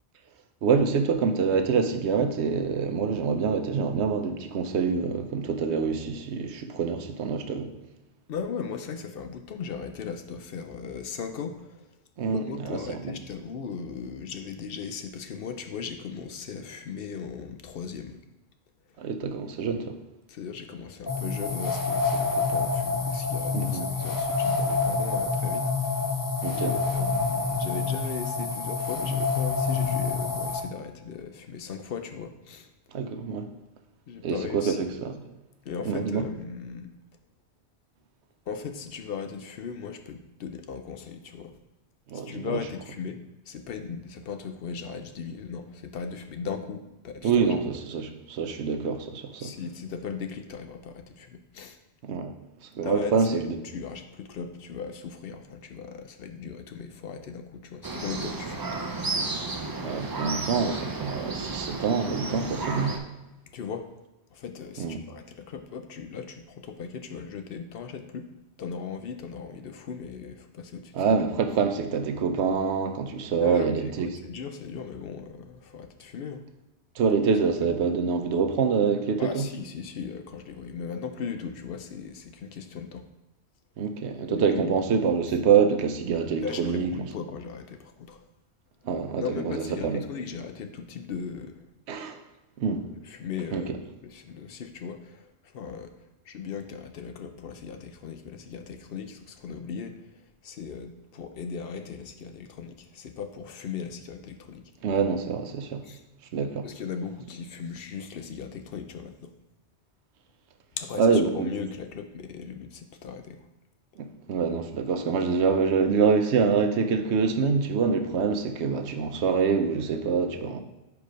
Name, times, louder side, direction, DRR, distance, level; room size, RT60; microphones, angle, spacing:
voice 1, 0.6-7.7 12.2-13.0 19.0-19.9 23.5-23.9 26.4-26.8 32.9-33.5 34.2-35.1 35.8-36.3 42.1-42.6 47.2-49.5 52.0-52.3 52.7-53.6 59.8-63.0 64.8-65.0 70.9-74.1 77.0-79.5 83.8-87.0 88.8-90.0 91.9-92.2 92.6-92.8 93.5-93.7 104.8-105.8 106.3-106.7 111.0-111.5 114.0-120.6, right 5 dB, 85° right, 7 dB, 1.0 m, -26 dB
voice 2, 8.3-11.9 12.3-18.2 20.3-26.1 26.6-32.7 34.1-34.8 35.6-36.9 38.5-41.5 42.1-43.2 43.5-47.5 49.4-51.8 52.8-53.4 53.7-58.9 63.5-63.9 64.3-68.3 68.6-71.1 73.4-76.4 79.2-83.1 84.3-84.8 86.4-88.3 89.2-91.6 93.0-93.7 94.0-95.9 96.3-104.7 105.8-106.0 106.6-109.3 110.8-113.4, left 6 dB, 65° left, 7 dB, 0.8 m, -38 dB
sound 1, 21.1-30.6, left 4 dB, 25° left, 0.5 m, -27 dB
sound 2, 57.8-63.0, right 3 dB, 30° right, 0.4 m, -32 dB
4.8 x 4.7 x 5.1 m, 1.0 s
omnidirectional pair, 1.1 m